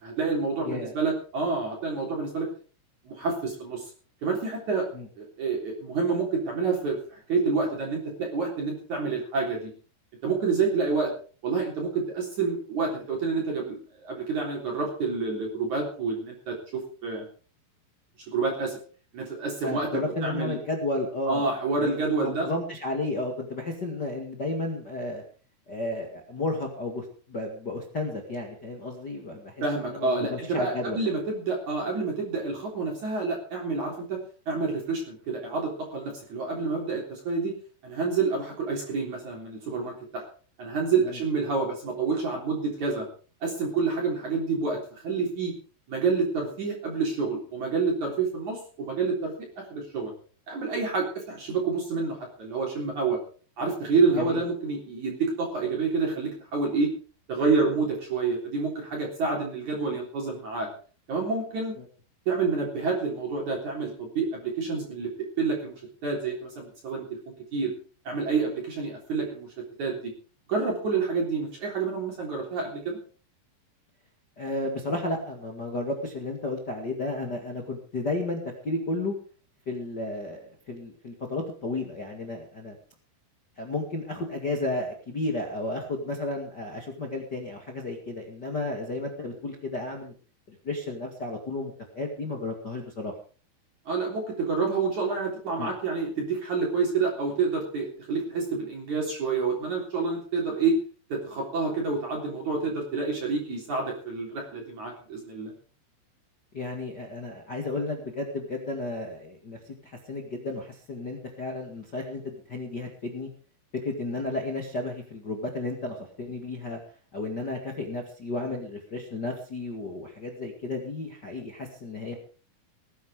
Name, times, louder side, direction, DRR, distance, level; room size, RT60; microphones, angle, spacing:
voice 1, 0.0-2.5 3.0-3.8 4.2-4.9 5.2-9.7 10.2-11.1 11.4-17.3 18.3-18.8 19.1-20.6 21.3-22.5 29.6-34.2 34.5-37.5 37.8-40.2 40.6-43.1 43.4-45.5 45.9-50.1 50.5-53.2 53.6-56.9 57.3-60.7 61.1-61.7 62.3-65.8 66.0-67.2 67.5-67.7 68.0-69.5 69.8-70.1 70.5-73.0 93.9-100.8 101.1-105.5, right 4 dB, 40° right, 0 dB, 4.5 m, -28 dB
voice 2, 19.6-21.4 21.8-25.2 25.7-31.0 41.1-41.2 54.2-54.4 61.8-61.9 74.4-79.1 79.6-82.8 83.6-90.1 90.5-93.1 95.6-95.7 106.5-113.3 113.8-116.8 117.1-122.1, left 2 dB, 45° left, 3 dB, 1.4 m, -33 dB
19.5 x 10.5 x 5.0 m, 0.39 s
omnidirectional pair, 5.5 m